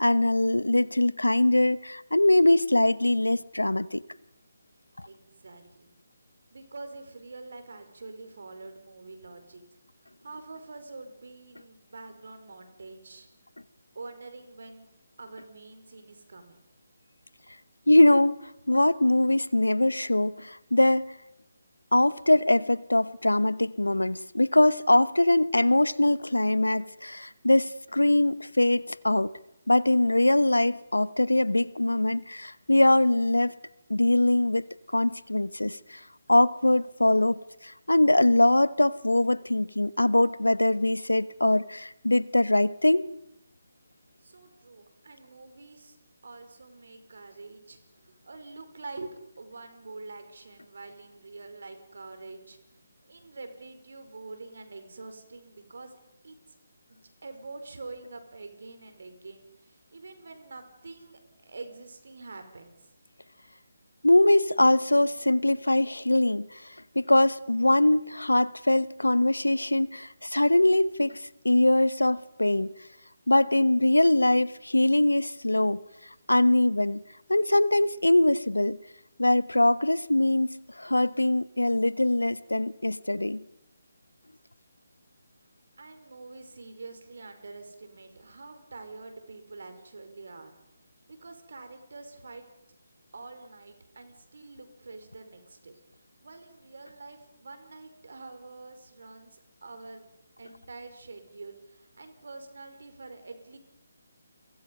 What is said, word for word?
and a little kinder and maybe slightly less dramatic. Exactly. Because if real life actually followed movie logics, half of us would be in background montage, wondering when our main scene is coming. You know what movies never show? The after effect of dramatic moments because after an emotional climax the screen fades out, but in real life after a big moment we are left dealing with consequences, awkward follow-ups, and a lot of overthinking about whether we said or did the right thing. So true. And movies also make courage uh, look like one bold action, while in real life, courage in repetitive, boring, and exhausting because it's about showing up again and again, even when nothing existing happens. Movies also simplify healing because one heartfelt conversation suddenly fixes years of pain. But in real life, healing is slow, uneven, and sometimes invisible, where progress means hurting a little less than yesterday. And movies seriously underestimate how tired people actually are because characters fight all night and still look fresh the next day. While in real life, one night hours runs our entire schedule and personality for at least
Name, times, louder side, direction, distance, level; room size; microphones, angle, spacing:
voice 1, 0.0-4.0 17.9-18.4 18.7-21.2 21.9-29.3 29.7-33.5 33.9-34.7 34.9-36.0 36.3-43.0 64.0-66.5 66.9-72.7 73.3-75.8 76.3-77.0 77.3-78.8 79.2-83.4, left 1 dB, 85° left, 1.0 m, -22 dB
voice 2, 5.0-5.9 6.5-9.7 10.2-13.3 13.9-14.9 15.2-16.6 44.2-46.0 46.2-52.6 53.0-56.4 56.9-62.9 85.8-90.5 91.1-92.5 93.1-100.0 100.4-103.6, right 3 dB, 60° right, 4.9 m, -45 dB
30.0 x 23.5 x 5.4 m
figure-of-eight pair, 150°, 0 cm